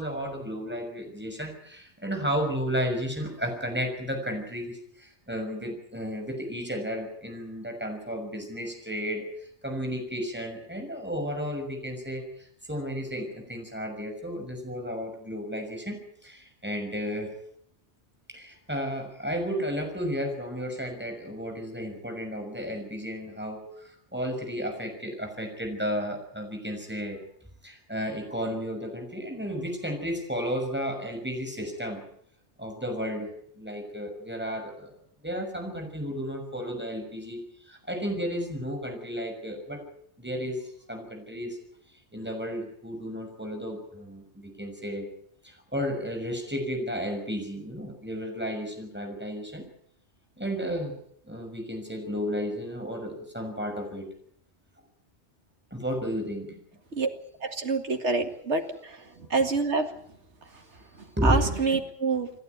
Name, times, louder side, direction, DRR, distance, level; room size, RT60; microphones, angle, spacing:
voice 1, 0.0-17.3 18.3-27.2 27.6-32.1 32.6-33.3 33.6-34.9 35.2-39.8 40.2-41.6 42.1-45.1 45.4-49.7 50.4-50.9 51.2-54.1 55.7-56.6 59.2-59.3 61.2-61.4, equal, 10° right, 3 dB, 6.3 m, -33 dB
voice 2, 57.4-58.6 59.3-59.9 61.2-62.3, right 4 dB, 85° right, 5 dB, 2.3 m, -26 dB
28.0 x 12.0 x 9.4 m, 0.66 s
omnidirectional pair, 1.1 m